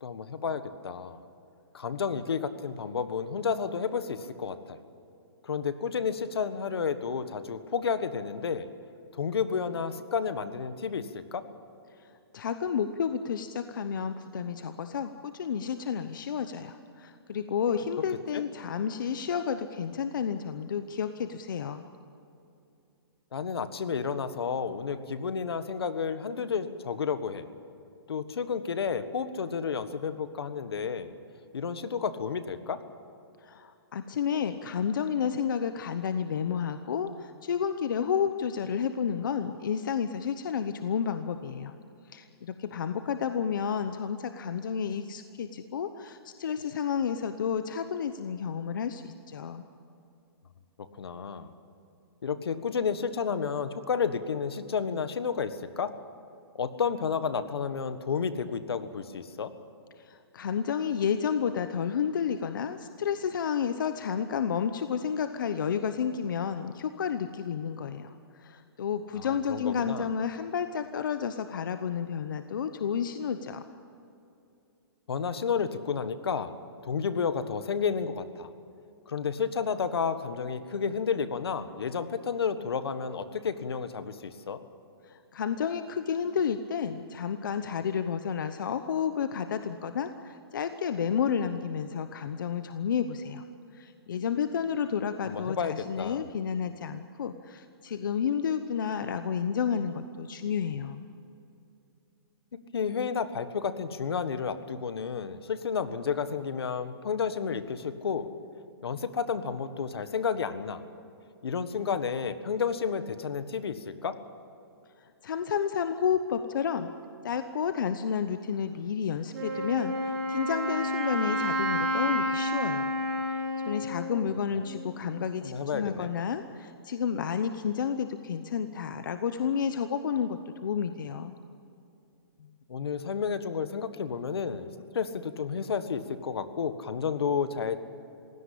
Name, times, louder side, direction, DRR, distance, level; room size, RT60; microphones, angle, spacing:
voice 1, 0.0-1.2 1.7-4.8 5.4-8.7 9.1-11.4 18.3-18.4 23.3-27.4 28.1-31.1 31.5-32.8 50.8-51.5 52.2-55.9 56.6-59.5 69.2-70.1 75.1-76.5 76.8-78.5 79.1-84.6 95.3-96.3 102.7-108.3 108.8-110.8 111.4-114.2 125.4-126.1 132.4-134.7 134.9-137.8, left 6 dB, 75° left, 11 dB, 1.6 m, -31 dB
voice 2, 12.3-21.8 33.4-41.8 42.1-49.6 60.0-68.1 68.4-73.6 85.1-93.4 93.7-101.0 115.2-116.9 117.2-122.9 123.3-131.3, left 7 dB, 55° left, 10 dB, 0.9 m, -31 dB
Wind instrument woodwind instrument, 119.3-125.1, left 1 dB, 45° right, 5.3 m, -30 dB
21.5 x 17.0 x 8.6 m, 2.7 s
hypercardioid pair, 175°, 13 cm